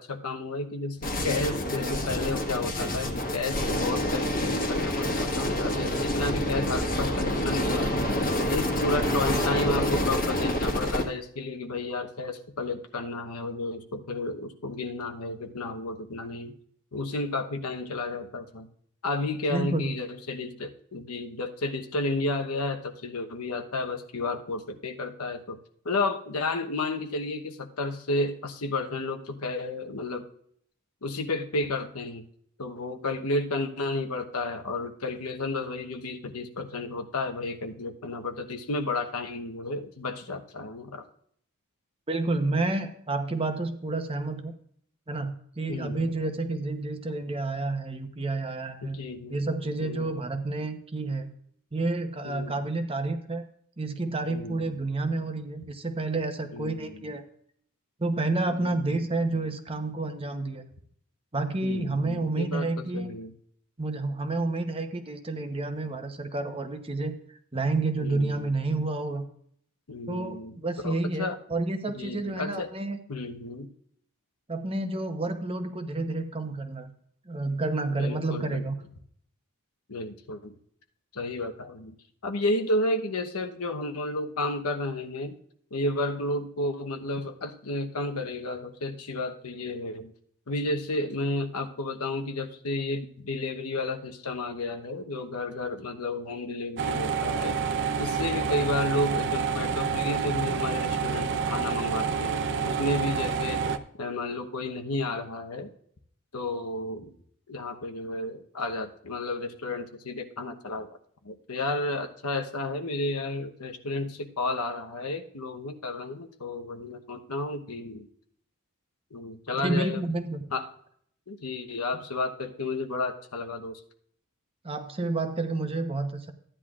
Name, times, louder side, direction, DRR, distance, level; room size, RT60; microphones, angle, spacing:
voice 1, 0.0-8.1 8.5-16.5 16.9-18.7 19.0-25.6 25.8-30.2 31.0-32.3 32.6-41.0 45.7-46.1 48.8-49.4 49.8-50.1 52.2-52.8 54.2-54.6 56.5-57.0 58.5-59.0 61.6-63.3 68.0-68.5 69.9-70.6 70.8-71.4 71.9-72.7 73.1-73.7 77.9-78.6 79.9-80.5 81.1-81.9 82.2-85.4 85.7-90.1 90.5-97.6 98.0-103.6 104.0-105.7 106.3-107.1 107.5-111.0 111.2-118.1 119.1-120.0 120.5-120.7 121.3-123.8, left 2 dB, 85° left, 4 dB, 1.0 m, -32 dB
Sonic Debris, 1.0-11.0, left 1 dB, 40° left, 1.4 m, -27 dB
voice 2, 19.5-19.9 42.1-44.5 45.1-49.0 49.3-51.3 51.7-53.4 53.8-57.2 58.0-60.6 61.3-63.1 63.8-67.2 67.5-69.2 70.1-73.0 74.5-76.9 77.3-78.8 119.6-120.5 124.6-126.3, right 2 dB, 25° right, 7 dB, 0.9 m, -30 dB
sound 1, 96.8-103.8, right 6 dB, 55° right, 0.6 m, -28 dB
14.5 x 10.0 x 2.4 m, 0.64 s
head